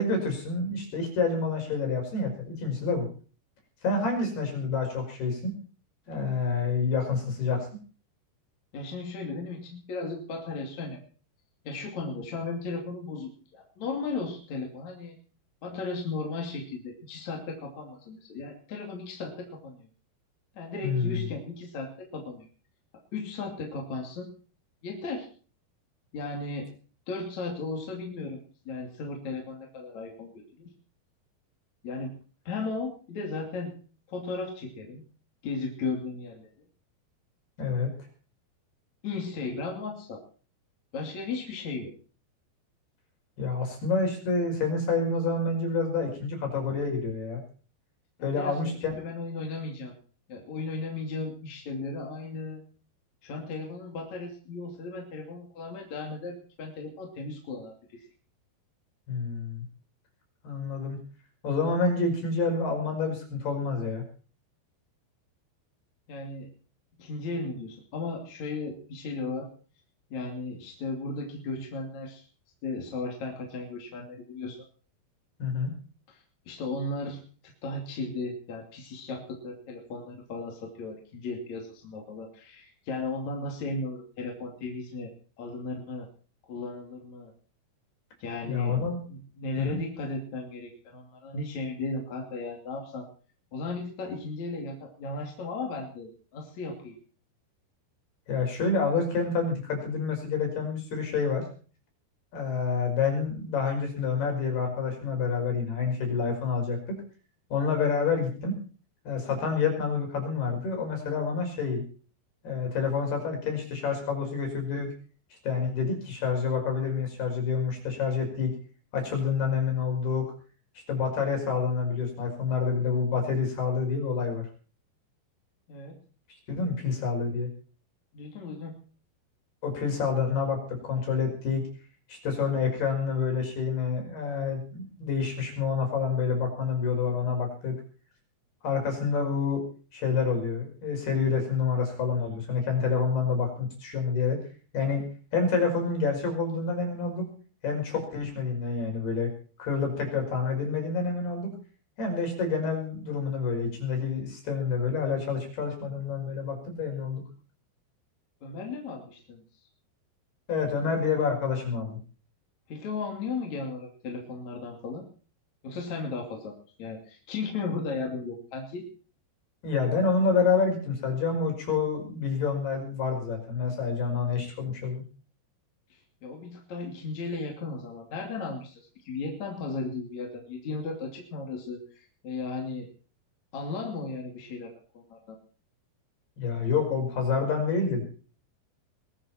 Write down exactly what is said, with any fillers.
götürsün, işte ihtiyacım olan şeyleri yapsın yeter. İkincisi de bu. Sen hangisine şimdi daha çok şeysin? Ee, yakınsın, sıcaksın? Ya şimdi şöyle, benim için birazcık bataryası önemli. Ya şu konuda şu an benim telefonum bozuk. Ya normal olsun telefon. Hani bataryası normal şekilde iki saatte kapanmasın mesela. Yani telefon iki saatte kapanıyor. Yani direkt hmm. yüzken iki saatte kapanıyor. üç saatte kapansın yeter. Yani dört saat olsa bilmiyorum. Yani sıfır telefon ne kadar iPhone götürür. Yani hem o, bir de zaten fotoğraf çekerim. Gezip gördüğüm yerleri. Evet. Instagram, WhatsApp. Başka hiçbir şey yok. Ya aslında işte senin saydığın o zaman bence biraz daha ikinci kategoriye giriyor ya. Böyle ya almışken... Ben oyun oynamayacağım. Yani oyun oynamayacağım işlemleri aynı. Şu an telefonun bataryası iyi olsaydı ben telefonu kullanmaya devam ederdim ki ben telefonu temiz kullanan birisiyim. Hmm. Anladım. O zaman bence ikinci el almanda bir sıkıntı olmaz ya. Yani ikinci el mi diyorsun? Ama şöyle bir şey de var. Yani işte buradaki göçmenler, işte savaştan kaçan göçmenleri biliyorsun. Hı hı. İşte onlar tık daha kirli, yani pis iş yaptıkları telefonları falan satıyorlar ikinci el piyasasında falan. Yani ondan nasıl emin olur? Telefon temiz mi? Alınır mı? Kullanılır mı? Yani ya nelere dikkat etmem gerek? Ben onlardan hiç emin değilim kanka, yani ne yapsam? O zaman bir tık daha ikinci ele yanaştım ama ben de nasıl yapayım? Ya şöyle, alırken tabii dikkat edilmesi gereken bir sürü şey var. Ee, ben daha öncesinde Ömer diye bir arkadaşımla beraber yine aynı şekilde iPhone alacaktık. Onunla beraber gittim. Ee, satan Vietnamlı bir kadın vardı. O mesela bana şey, e, telefon satarken işte şarj kablosu götürdük. İşte hani dedik ki şarja bakabilir miyiz? Şarj ediyormuş, işte şarj ettik. Açıldığından emin olduk. İşte batarya sağlığına, biliyorsun iPhone'larda bir de bu batarya sağlığı diye bir olay var. Evet. İşte duydun mu? Pil sağlığı diye. Duydum duydum. O pil sağlığına baktık, kontrol ettik. İşte sonra ekranını böyle şeyini e, değişmiş mi ona falan böyle bakmanın bir yolu var, ona baktık. Arkasında bu şeyler oluyor. E, seri üretim numarası falan oluyor. Sonra kendi telefonumdan da baktım tutuşuyor mu diye. Yani hem telefonun gerçek olduğundan emin olduk. Hem çok değişmediğinden, yani böyle kırılıp tekrar tamir edilmediğinden emin olduk. Hem de işte genel durumunu, böyle içindeki sistemin de böyle hala çalışıp çalışmadığından böyle baktık da emin olduk. Ömer'le mi almıştınız? Evet, Ömer diye bir arkadaşım aldım. Peki o anlıyor mu genel olarak telefonlardan falan? Yoksa sen mi daha fazla anlıyorsun? Yani kim kime burada yardım yok? Sanki... Ya ben onunla beraber gittim sadece ama o çoğu bilgi onda vardı zaten. Ben sadece onunla eşlik olmuş oldum. Ya o bir tık daha ikinci ele yakın o zaman. Nereden almıştınız? Peki Vietnam pazarı gibi bir yerden. yedi yirmi dört açık mı orası? Veya hani anlar mı o yani bir şeylerden, konulardan? Ya yok, o pazardan değildi.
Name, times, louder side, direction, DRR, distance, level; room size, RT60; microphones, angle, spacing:
voice 1, 0.0-3.1 3.8-5.5 6.1-7.7 20.8-21.2 37.6-37.9 43.4-47.4 48.2-49.0 59.1-59.6 60.4-61.0 61.4-64.0 75.4-75.7 88.4-89.0 89.6-89.8 98.3-101.4 102.3-107.0 107.5-108.6 109.1-111.8 112.4-114.9 115.4-118.5 118.9-120.3 120.9-124.4 126.5-127.5 129.6-130.6 130.8-131.6 132.1-137.8 138.6-139.6 139.9-144.4 144.7-145.0 145.3-147.3 147.6-149.3 149.6-151.5 152.0-157.2 160.5-162.0 169.6-175.0 186.4-188.0, left 5 dB, 60° left, 3 dB, 7.4 m, -28 dB
voice 2, 8.7-11.0 11.6-15.2 15.6-19.9 20.6-22.5 23.1-24.3 24.8-25.3 26.1-26.7 27.1-28.4 28.7-30.7 31.8-32.2 32.5-33.8 34.1-35.1 35.4-36.5 39.0-40.2 40.9-41.9 48.2-49.9 50.3-52.6 53.2-58.1 66.1-66.5 67.0-69.5 70.1-72.3 72.6-74.6 76.1-85.1 85.4-86.1 86.5-87.3 88.2-88.8 89.1-93.1 93.5-97.0 125.7-126.0 128.1-128.8 158.4-159.4 162.7-165.1 165.6-168.9 175.9-182.9 183.5-185.4, left 3 dB, 45° left, 1 dB, 3.6 m, -36 dB
22.0 x 13.5 x 4.5 m, 0.40 s
omnidirectional pair, 5.1 m